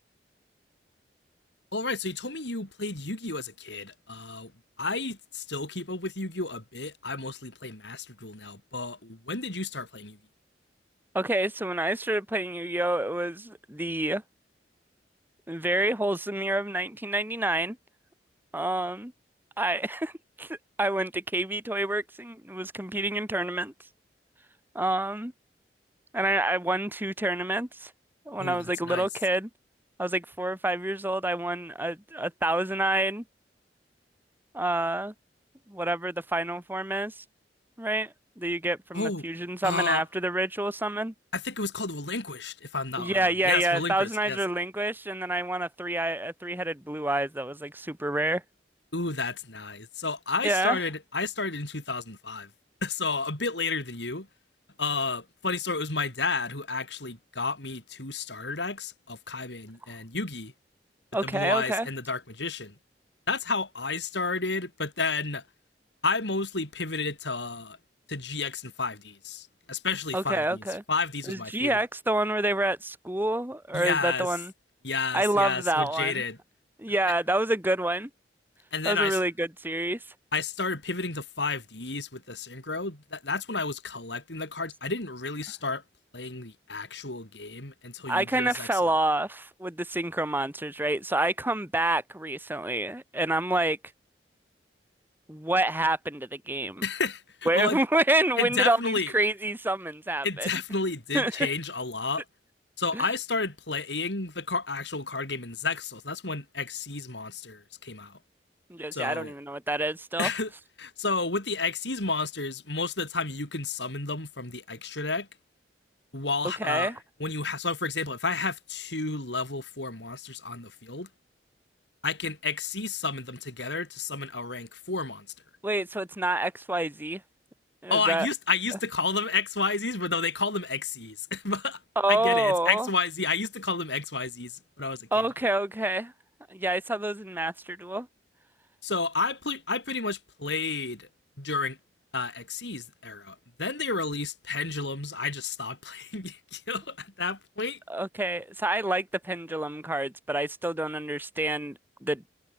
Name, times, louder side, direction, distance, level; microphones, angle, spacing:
voice 1, 1.7-4.5 4.8-10.2 28.4-29.1 38.9-39.2 39.6-40.0 41.3-44.4 48.9-52.5 52.8-54.3 54.8-60.5 61.2-62.7 63.3-65.4 66.0-67.8 68.1-71.8 73.7-74.3 74.8-76.4 78.7-79.2 80.3-85.8 86.1-88.8 96.8-97.8 98.4-99.1 100.2-102.2 102.8-108.2 108.9-109.3 110.2-110.5 110.8-115.3 116.1-116.9 117.2-121.1 122.0-125.3 127.9-131.8 132.1-135.3 138.8-141.1 141.4-141.8 142.1-147.8, left 4 dB, 85° left, 5.6 m, -31 dB
voice 2, 11.1-14.2 15.5-17.8 18.5-19.1 19.6-20.1 20.4-23.7 24.7-25.3 26.1-27.9 28.3-29.5 30.0-33.2 34.5-35.1 35.7-37.2 37.8-41.1 43.0-48.4 50.4-50.8 61.1-61.9 70.1-70.8 71.3-74.5 75.1-76.2 76.8-78.1 78.8-80.0 88.1-93.8 95.3-96.9 97.5-100.5 101.1-101.5 102.9-103.0 108.7-110.3 116.6-116.9 125.6-127.2 127.8-128.3 132.0-132.9 135.1-136.1 136.5-138.1 147.9-152.2, right 1 dB, 10° right, 2.2 m, -28 dB
head